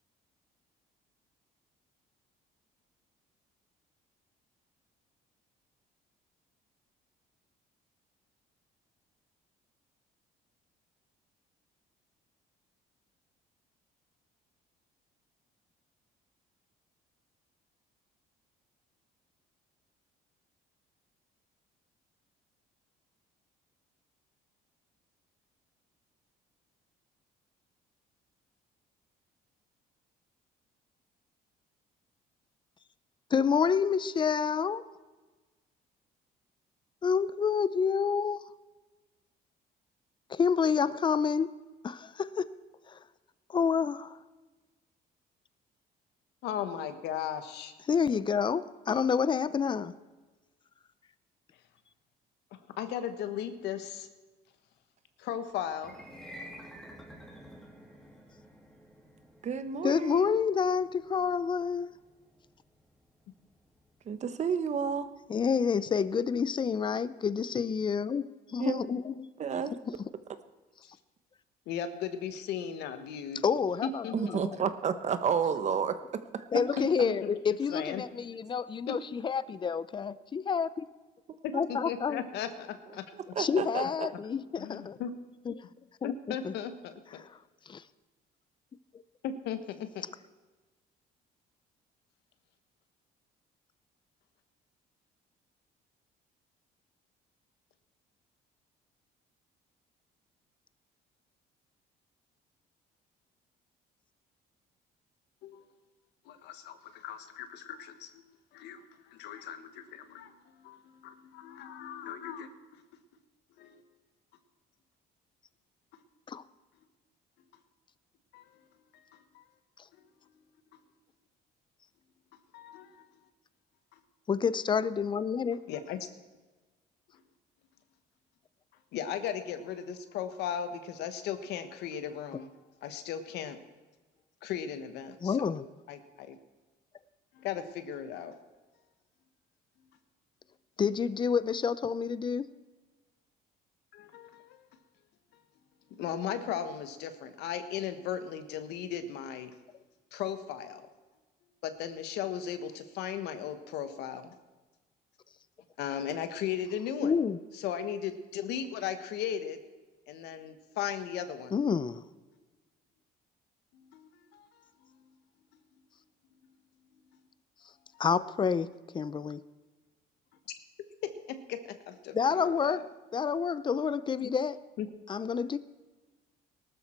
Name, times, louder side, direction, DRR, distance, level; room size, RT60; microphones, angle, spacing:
voice 1, 33.3-34.8 37.0-38.4 40.3-41.5 41.8-42.5 42.9-43.0 43.5-44.1 47.9-49.9 59.8-61.9 65.3-69.3 73.4-74.6 76.5-80.9 81.5-82.2 83.4-85.0 85.5-85.6 86.0-86.2 86.4-86.5 87.7-87.8 116.3-116.4 124.3-125.6 135.2-135.7 140.8-142.5 157.0-157.4 161.5-162.0 168.0-169.4 172.1-172.8 173.1-174.6 175.1-175.6, left 6 dB, 30° left, 16 dB, 0.6 m, -28 dB
voice 2, 46.4-47.7 48.9-49.0 52.5-54.1 55.2-56.0 71.7-73.4 73.8-74.4 76.5-77.3 77.7-78.0 78.9-79.0 81.4-83.0 84.6-85.1 86.0-87.2 89.2-90.1 105.4-105.6 106.3-108.2 108.5-108.8 109.1-110.3 110.6-112.5 113.6-113.8 118.3-118.4 119.1-119.4 122.5-123.0 125.7-126.0 128.9-132.5 132.8-133.6 134.4-135.5 135.9-136.4 137.3-138.3 143.9-144.6 145.9-149.5 150.1-150.9 151.6-154.3 155.8-157.2 157.5-159.6 160.1-161.6 163.7-164.5 170.5-170.6 171.3-172.9 174.8-174.9, left 9 dB, 85° left, 9 dB, 1.4 m, -37 dB
sound 1, 55.7-66.1, equal, 5° left, 2.6 m, -52 dB
voice 3, 59.4-60.4 64.1-65.1 68.6-68.9 69.4-69.7 74.1-76.5 81.5-81.6 83.1-84.1, right 7 dB, 45° right, 11 dB, 1.0 m, -31 dB
19.0 x 12.5 x 4.5 m, 1.2 s
cardioid pair, 110°, 17 cm